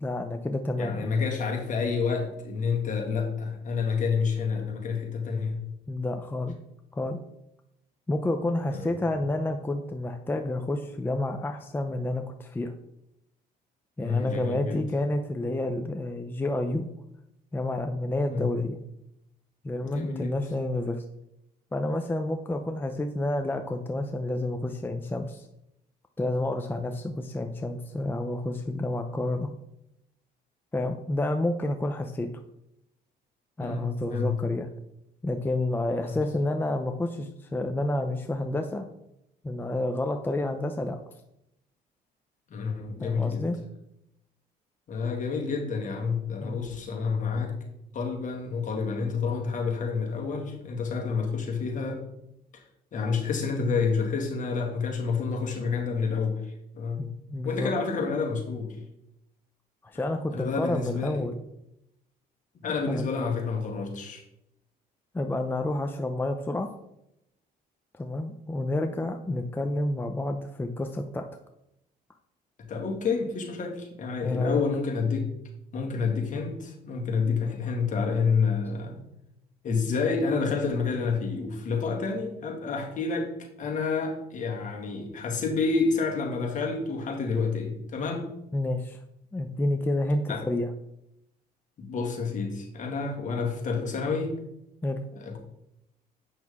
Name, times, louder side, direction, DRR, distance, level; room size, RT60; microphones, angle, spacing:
voice 1, 0.0-1.2 5.9-6.5 6.9-7.2 8.1-12.7 14.0-16.9 17.5-18.8 19.6-21.0 21.7-25.5 26.2-29.5 30.7-32.3 33.6-34.7 35.2-38.9 39.4-41.0 43.0-43.6 46.4-46.6 57.0-57.7 59.8-61.4 62.9-63.0 65.1-66.7 68.0-71.3 74.2-74.6 88.5-89.0 89.3-90.7 94.8-95.0, left 1 dB, 10° left, 5 dB, 0.5 m, -29 dB
voice 2, 0.8-5.6 8.7-8.9 14.0-14.8 18.3-18.5 19.8-20.4 33.6-34.4 36.0-36.2 42.5-43.4 44.9-47.5 47.9-52.0 52.5-52.6 52.9-57.1 57.4-58.8 60.3-61.3 62.6-64.2 72.6-75.3 75.7-79.0 79.6-83.3 83.6-88.3 90.3-90.4 91.8-94.4 95.1-95.4, left 5 dB, 50° left, 1 dB, 1.9 m, -29 dB
8.1 x 6.0 x 3.6 m, 0.82 s
cardioid pair, 110°, 17 cm